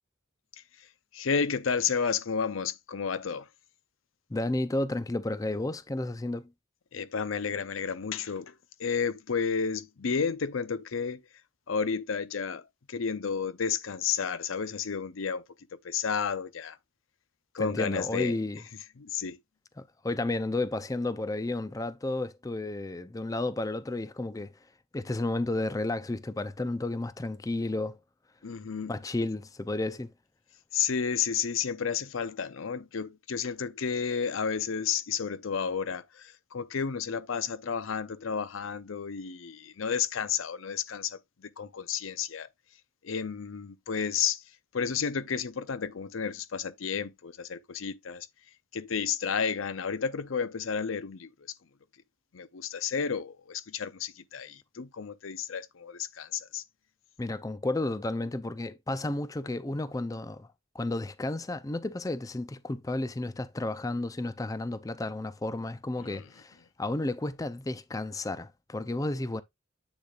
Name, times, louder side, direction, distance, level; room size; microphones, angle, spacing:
voice 1, 1.1-3.5 6.9-8.5 8.8-11.2 11.7-12.6 12.9-15.4 15.8-16.8 17.5-18.4 19.0-19.4 28.4-29.0 30.7-41.2 41.6-42.5 43.0-44.4 44.7-48.3 48.7-51.3 52.3-56.6 66.0-66.2, left 6 dB, 80° left, 0.6 m, -31 dB
voice 2, 4.3-6.5 17.6-18.6 19.8-24.5 24.9-28.0 28.9-30.1 57.2-60.5 60.7-69.4, left 2 dB, 15° left, 0.4 m, -32 dB
8.2 x 6.6 x 2.4 m
head